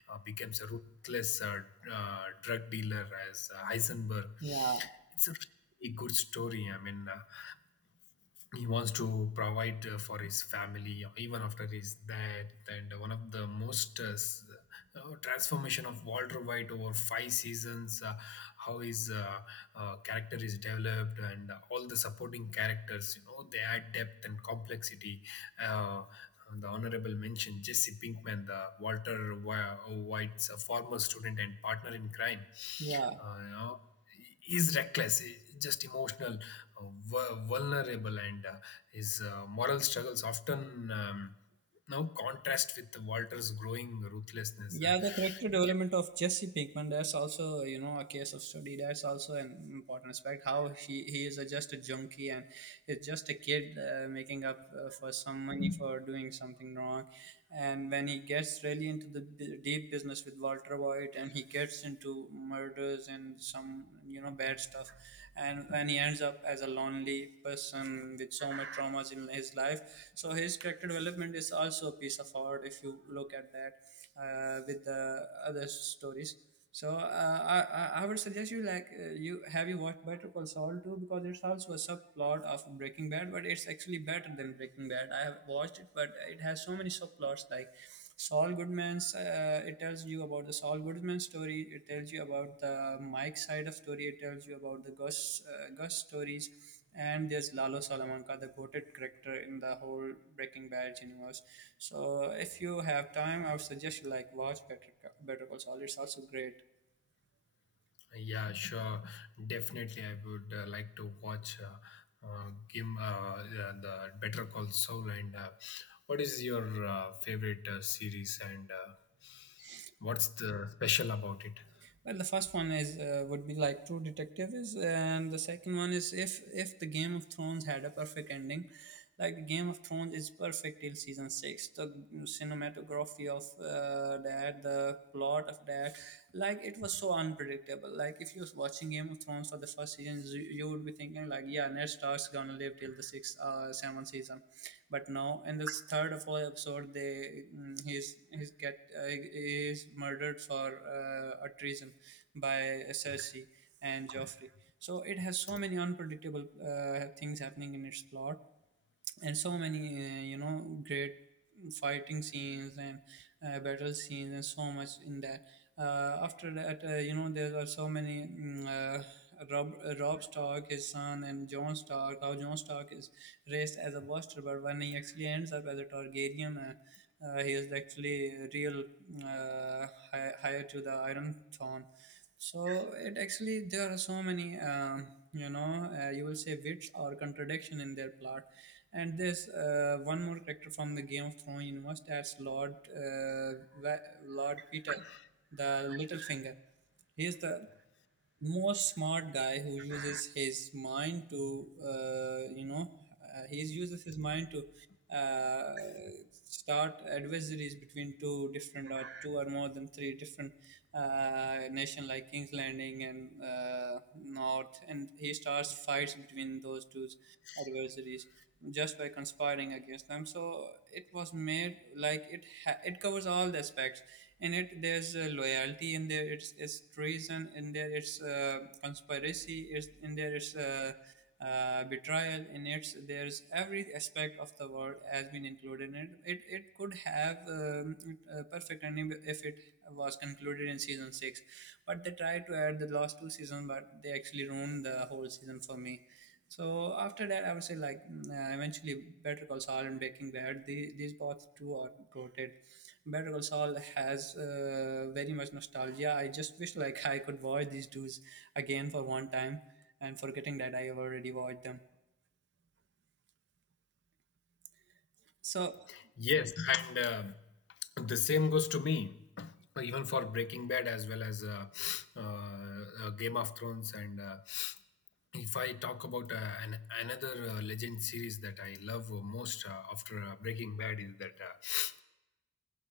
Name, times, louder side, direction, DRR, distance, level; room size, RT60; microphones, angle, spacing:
voice 1, 0.0-4.9 5.2-5.4 5.8-7.6 8.5-33.8 34.1-41.3 41.9-45.4 55.6-55.8 108.1-119.0 119.2-121.6 195.0-195.2 217.5-217.7 265.9-267.4 268.0-274.8 275.3-282.0, left 7 dB, 70° left, 15 dB, 0.5 m, -37 dB
voice 2, 4.4-4.9 32.8-33.2 44.7-73.8 74.2-76.3 76.7-106.6 119.6-119.9 121.8-153.5 153.8-154.5 154.8-158.4 159.1-161.2 161.5-176.7 177.2-181.3 181.6-195.0 195.5-196.6 197.2-197.7 198.4-202.9 203.2-218.2 218.6-231.1 231.4-246.3 246.6-259.6 260.0-261.8 265.4-265.8, right 5 dB, 65° right, 13 dB, 0.6 m, -38 dB
25.0 x 19.0 x 2.3 m, 0.94 s
head